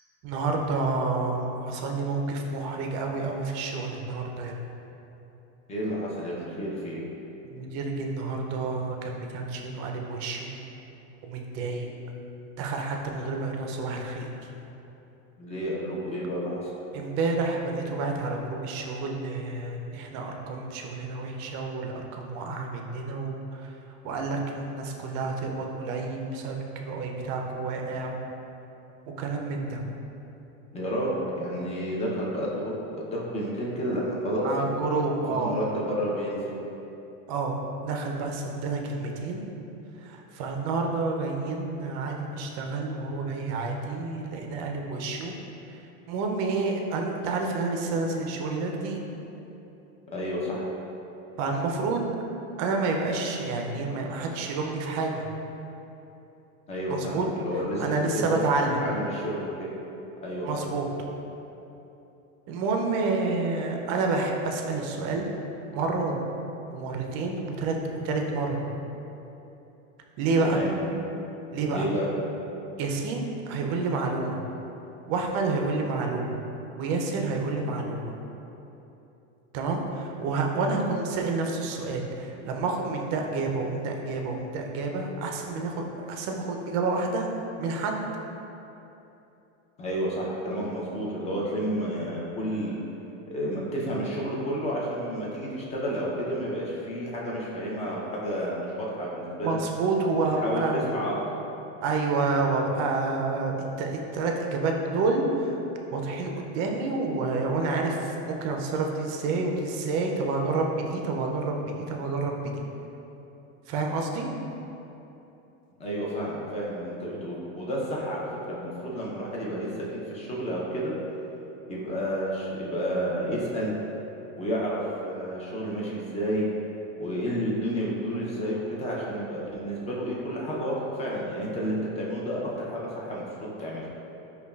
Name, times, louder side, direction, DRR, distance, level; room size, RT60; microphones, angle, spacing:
voice 1, 0.2-4.5 7.5-10.6 11.2-11.9 12.6-14.3 16.9-23.7 24.0-28.2 29.2-29.8 34.4-35.8 37.3-39.4 40.0-45.3 46.1-49.0 51.4-52.1 52.6-55.3 56.9-57.3 57.8-58.8 60.4-60.9 62.5-65.3 65.7-66.2 66.7-67.8 68.0-68.6 70.2-70.6 71.5-72.0 72.8-74.4 75.1-76.4 76.8-78.1 79.5-87.2 87.6-88.0 99.4-100.8 101.8-105.6 105.9-112.5 113.7-114.3, right 3 dB, 45° right, 2 dB, 0.4 m, -29 dB
voice 2, 5.7-7.1 15.4-16.7 30.7-34.8 35.4-36.4 50.1-50.7 56.7-58.2 58.8-59.7 60.2-60.6 70.4-70.7 71.7-72.1 89.8-92.8 93.3-99.6 100.3-101.1 115.8-120.9 121.7-123.7 124.4-126.5 127.0-133.2 133.6-133.9, equal, 20° left, -4 dB, 0.4 m, -30 dB
5.0 x 2.2 x 2.3 m, 3.0 s
supercardioid pair, 125°, 39 cm